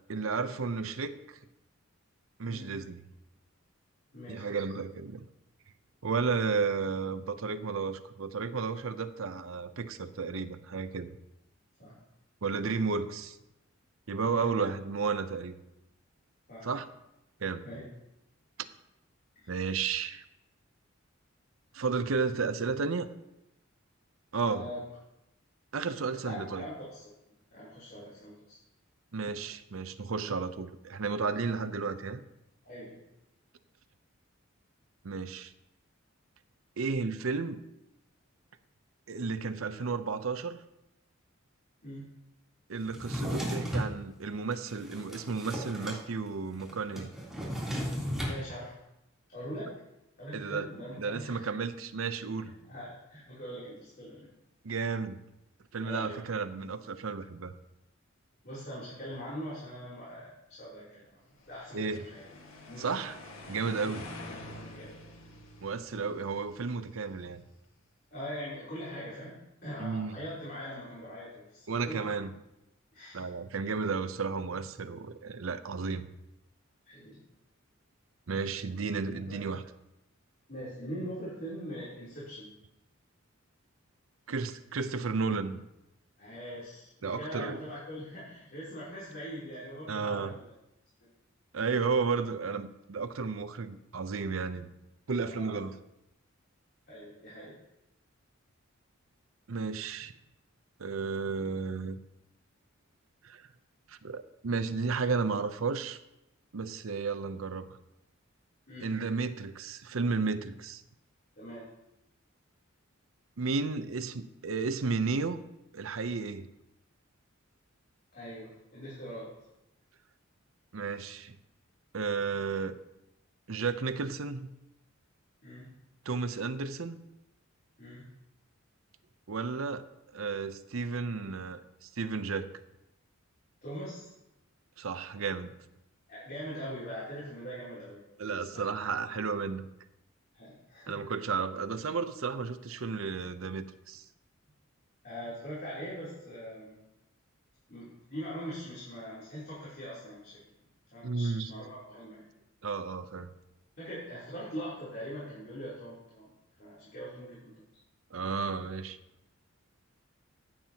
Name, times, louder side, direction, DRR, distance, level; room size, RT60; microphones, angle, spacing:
voice 1, 0.1-1.4 2.4-3.0 4.3-5.3 6.0-11.1 12.4-13.4 14.1-15.5 16.6-16.9 17.4-17.6 19.5-20.2 21.7-23.1 24.3-24.6 25.7-26.7 29.1-32.2 35.0-35.5 36.8-37.6 39.1-40.6 42.7-47.1 50.3-50.7 51.0-52.5 54.6-55.2 55.7-57.5 61.7-62.0 62.8-63.2 63.5-64.0 65.6-67.4 69.8-70.2 71.7-72.3 73.1-76.1 78.3-79.6 84.3-85.6 87.0-87.6 89.9-90.3 91.5-94.7 95.1-95.8 99.5-100.1 100.8-102.0 103.2-103.5 103.9-106.0 106.5-107.6 108.8-110.8 113.4-115.4 115.7-116.4 120.7-121.4 121.9-122.8 123.5-124.5 126.0-127.0 129.3-129.9 130.1-132.5 134.8-135.5 138.2-139.7 140.9-144.0 151.0-151.5 152.6-153.3 158.1-159.0, right 4 dB, 80° right, 11 dB, 0.7 m, -33 dB
voice 2, 4.1-4.7 11.8-11.9 14.3-14.5 16.5-16.7 17.6-17.9 19.4-19.5 24.4-24.8 26.2-27.0 27.5-28.6 32.6-33.0 41.8-42.1 48.2-48.8 49.3-49.7 50.2-51.4 52.7-54.3 55.8-56.2 58.4-61.1 61.5-62.3 62.7-63.1 63.8-63.9 64.7-64.9 68.1-69.4 69.6-72.1 72.9-73.2 76.9-77.2 79.3-79.4 80.5-82.5 86.2-90.4 91.0-91.1 95.2-95.7 96.9-97.6 108.7-108.9 111.4-111.7 118.1-119.3 125.4-125.7 127.8-128.1 133.6-134.1 136.1-138.0 138.3-138.7 140.3-141.0 145.0-146.8 147.7-150.4 150.9-152.3 153.8-156.3 156.6-157.6, equal, 50° left, -8 dB, 3.4 m, -42 dB
Drawer open or close, 42.9-43.9 44.5-46.0 46.3-46.4 46.6-48.4, equal, ahead, 3.3 m, -34 dB
sound 1, 61.4-67.5, left 1 dB, 80° left, 1.7 m, -48 dB
15.0 x 8.7 x 2.9 m, 0.87 s
head